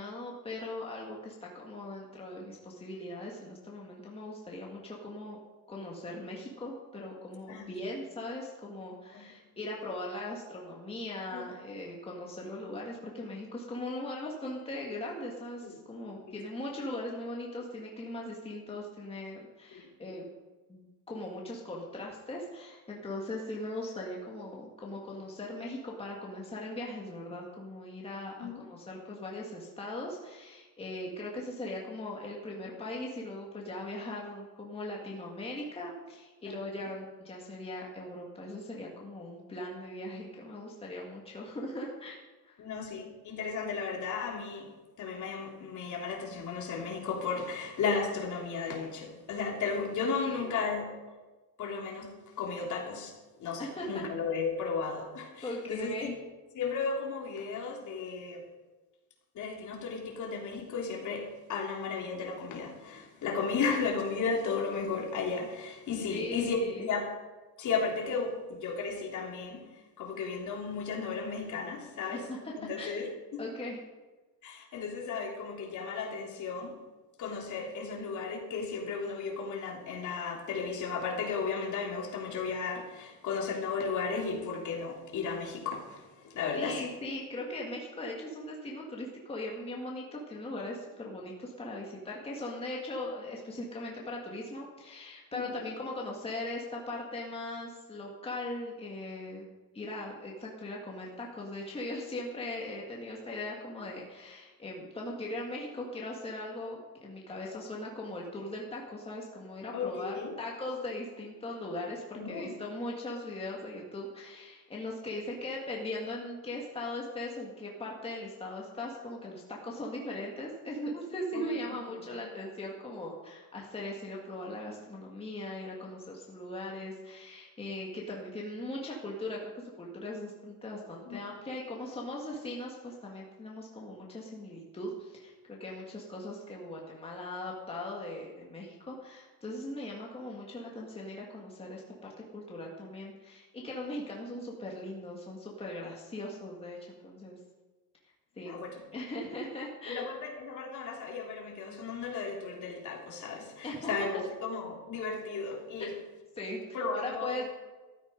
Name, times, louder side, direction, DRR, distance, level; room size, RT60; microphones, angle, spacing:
voice 1, 0.0-5.4 5.7-20.3 20.7-42.2 42.5-42.6 50.2-50.5 53.6-54.0 55.4-56.2 66.1-66.9 72.1-73.0 73.4-73.8 86.6-99.5 99.7-141.8 142.3-147.4 148.4-148.6 148.9-150.1 153.6-153.9 155.8-155.9 156.4-156.6 156.9-157.4, left 1 dB, 15° left, -2 dB, 2.1 m, -39 dB
voice 2, 42.6-44.7 45.0-50.9 51.6-53.1 53.4-56.1 56.5-58.4 59.3-67.1 67.6-69.7 70.0-72.3 72.6-73.4 74.4-76.8 77.2-86.9 95.3-95.6 109.7-110.3 112.1-112.5 121.3-121.8 122.1-122.2 131.1-131.2 148.5-148.8 149.9-156.0 156.7-157.4, left 5 dB, 50° left, 0 dB, 3.2 m, -34 dB
14.0 x 13.0 x 5.3 m, 1.2 s
cardioid pair, 160°, 38 cm